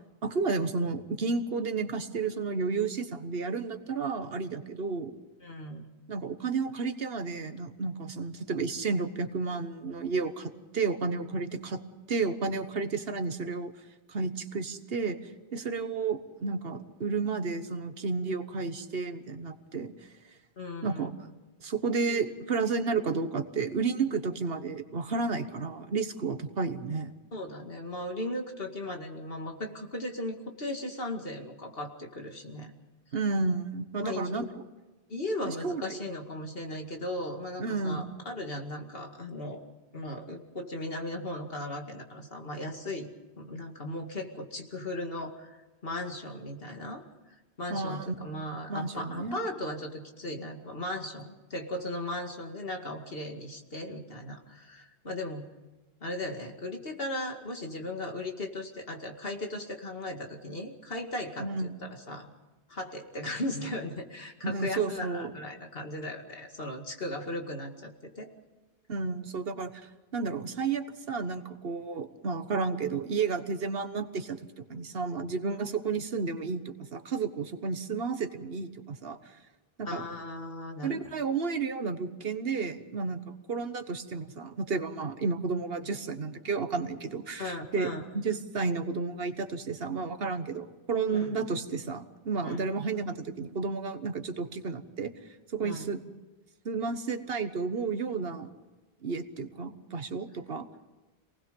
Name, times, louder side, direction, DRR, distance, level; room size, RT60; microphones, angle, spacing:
voice 1, 0.2-5.1 6.1-11.8 12.1-13.7 14.1-19.9 20.8-21.1 21.6-27.1 33.1-34.5 35.5-36.0 37.6-38.1 47.7-48.1 48.7-49.4 61.4-61.7 64.4-65.3 68.9-69.7 70.1-79.4 79.8-80.0 80.8-83.2 83.5-95.1 95.5-96.0 96.6-98.5 99.0-100.7, right 4 dB, 70° right, 9 dB, 1.4 m, -32 dB
voice 2, 5.4-5.8 20.6-21.1 27.3-32.7 34.0-34.6 35.1-39.6 39.9-43.1 43.4-55.5 56.0-62.3 62.7-68.3 79.8-81.0 87.4-88.0 91.1-91.4 92.4-92.7 95.6-95.9, left 1 dB, 65° left, 3 dB, 2.5 m, -37 dB
27.5 x 19.0 x 5.4 m, 1.2 s
omnidirectional pair, 1.0 m